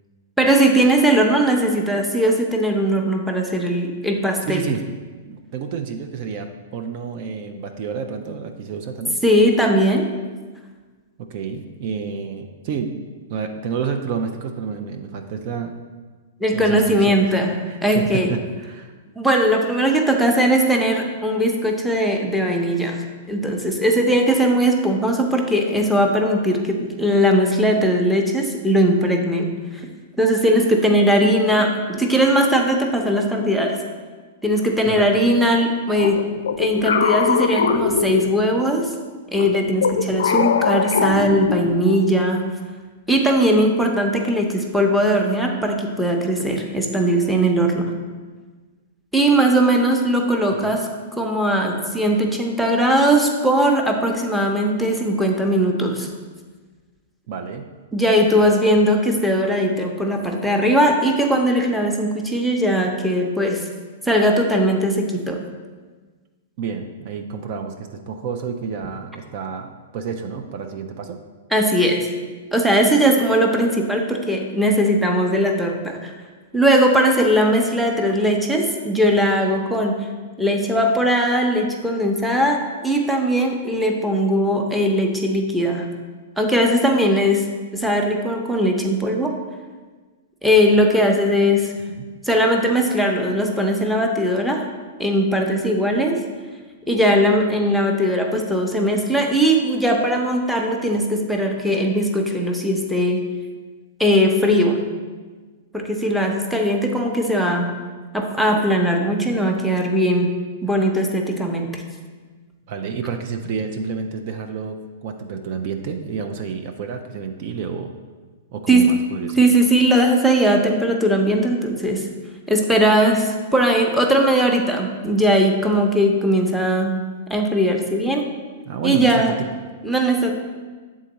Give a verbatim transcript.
Pero si tienes el horno, necesitas sí o sí tener un horno para hacer el, el Sí, sí, pastel. sí. Tengo utensilios que sería horno, eh, batidora de pronto, aquí se usa también. Sí, también. Ok. Eh, sí, a ver, tengo los electrodomésticos, pero me, me- me falta es la, El el ejercicio. conocimiento. Ok. Bueno, lo primero que toca hacer es tener un bizcocho de, de vainilla. Entonces, ese tiene que ser muy esponjoso porque eso va a permitir que la mezcla de tres leches lo impregnen. Entonces, tienes que tener harina. Si quieres más tarde te paso las cantidades. Tienes que tener Dale. harina, eh, en cantidad sí serían como seis huevos. Eh, le tienes que echar azúcar, sal, vainilla. Y también es importante que le eches polvo de hornear para que pueda crecer, expandirse en el horno. Y más o menos lo colocas como a ciento ochenta grados por aproximadamente cincuenta minutos. Vale. Ya ahí tú vas viendo que esté doradito por la parte de arriba y que cuando le claves un cuchillo ya que pues salga totalmente sequito. Bien, ahí comprobamos que está esponjoso y que ya está pues hecho, ¿no? Para el siguiente paso. Así es. O sea, eso ya es como lo principal porque necesitamos de la torta. Luego, para hacer la mezcla de tres leches, yo la hago con leche evaporada, leche condensada y también le pongo eh, leche líquida. Aunque a veces también es, sabe rico con leche en polvo. Eh, lo que haces es solamente mezclarlos, los pones en la batidora en partes iguales y ya en la, en la batidora pues todo se mezcla y ya para montarlo tienes que esperar que el bizcochuelo sí esté eh, frío, porque si lo haces caliente como que se va a, a aplanar mucho y no va a quedar bien bonito estéticamente. Vale, y para que se enfríe simplemente es dejarlo como a temperatura ambiente, digamos ahí afuera, que se ventile o, o cómo vas por Sí, eso. sí, sí, sí, lo dejas ahí a temperatura ambiente, entonces esperas por ahí otra media horita, ya ahí como que comienza a enfriarse bien Ah, y bueno, no es tanto tiempo. ya, no, no está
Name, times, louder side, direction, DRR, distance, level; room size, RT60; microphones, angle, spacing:
voice 1, 0.4-4.7 9.2-10.1 16.4-17.6 17.8-18.3 19.2-23.0 23.3-29.9 30.2-33.8 34.4-36.2 36.6-38.9 39.3-42.4 43.1-47.9 49.1-50.9 51.2-56.1 57.9-63.6 64.0-65.4 71.5-72.1 72.5-76.1 76.5-80.0 80.4-85.9 86.4-87.4 87.7-89.3 90.4-91.7 92.2-94.7 95.0-96.2 96.9-103.2 104.0-104.8 105.7-107.7 108.1-110.3 110.6-111.8 118.7-118.9 119.4-122.1 122.5-126.9 127.3-128.3 128.8-129.3 129.8-130.3, equal, ahead, 1 dB, 0.8 m, -19 dB
voice 2, 4.4-4.8 5.3-9.2 11.2-12.9 13.3-15.8 16.5-18.9 34.9-35.1 50.6-50.8 57.3-57.6 58.3-58.6 66.6-71.2 91.9-92.0 112.7-117.9 118.5-119.4 128.6-129.5, right 6 dB, 50° right, 5 dB, 0.5 m, -29 dB
sound 1, 36.0-38.7 39.3-42.0, left 6 dB, 75° left, 0.4 m, -22 dB
7.4 x 3.7 x 4.0 m, 1.4 s
hypercardioid pair, 115°, 0 cm